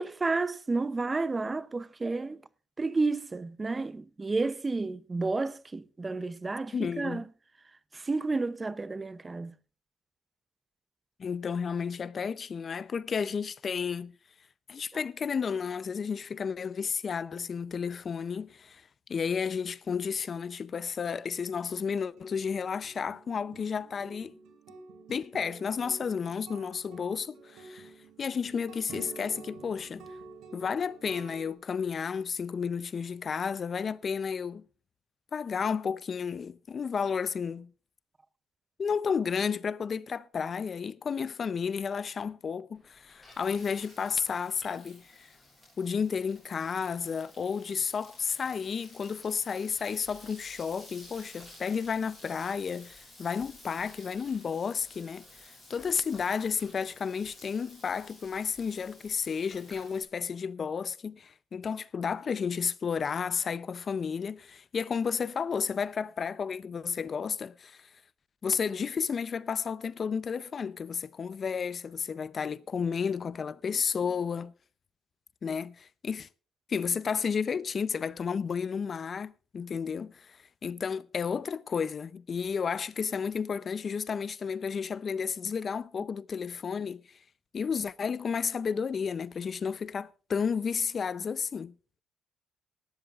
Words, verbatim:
não faz, não vai lá porque preguiça, né? E esse bosque da universidade Uhum. fica cinco minutos a pé da minha casa. Então, realmente é pertinho. É porque a gente tem. A gente pega, querendo ou não, às vezes a gente fica meio viciado assim no telefone. E aí a gente condiciona, tipo, essa, esses nossos minutos de relaxar com algo que já tá ali bem perto, nas nossas mãos, no nosso bolso. E a gente meio que se esquece que, poxa, vale a pena eu caminhar uns cinco minutinhos de casa, vale a pena eu pagar um pouquinho, um valor assim, não tão grande para poder ir pra praia, ir com a minha família e relaxar um pouco, ao invés de passar, sabe, o dia inteiro em casa, ou de só sair, quando for sair, sair só para um shopping. Poxa, pega e vai na praia, vai num parque, vai num bosque, né? Toda cidade, assim, praticamente tem um parque, por mais singelo que seja, tem alguma espécie de bosque. Então, tipo, dá pra gente explorar, sair com a família. E é como você falou, você vai pra praia com alguém que você gosta, você dificilmente vai passar o tempo todo no telefone, porque você conversa, você vai estar ali comendo com aquela pessoa, né? Enfim, você está se divertindo, você vai tomar um banho no mar, entendeu? Então, é outra coisa. E eu acho que isso é muito importante justamente também para a gente aprender a se desligar um pouco do telefone e usar ele com mais sabedoria, né? Para a gente não ficar tão viciados assim.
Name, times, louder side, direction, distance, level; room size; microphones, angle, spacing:
voice 1, 0.0-2.4 2.8-7.2 7.9-9.5, right 3 dB, 20° right, 0.5 m, -31 dB
voice 2, 6.7-7.2 11.2-14.1 14.7-24.4 25.1-27.9 28.2-30.1 30.5-34.6 35.3-37.7 38.8-45.3 45.8-67.9 68.4-74.5 75.4-76.3 76.7-87.2 87.5-91.7, left 6 dB, 35° left, 0.5 m, -32 dB
sound 1, 21.7-31.5, right 4 dB, 80° right, 2.7 m, -49 dB
Frying (food), 42.7-60.0, left 1 dB, 10° left, 7.0 m, -53 dB
19.0 x 13.0 x 2.4 m
cardioid pair, 135°, 0 cm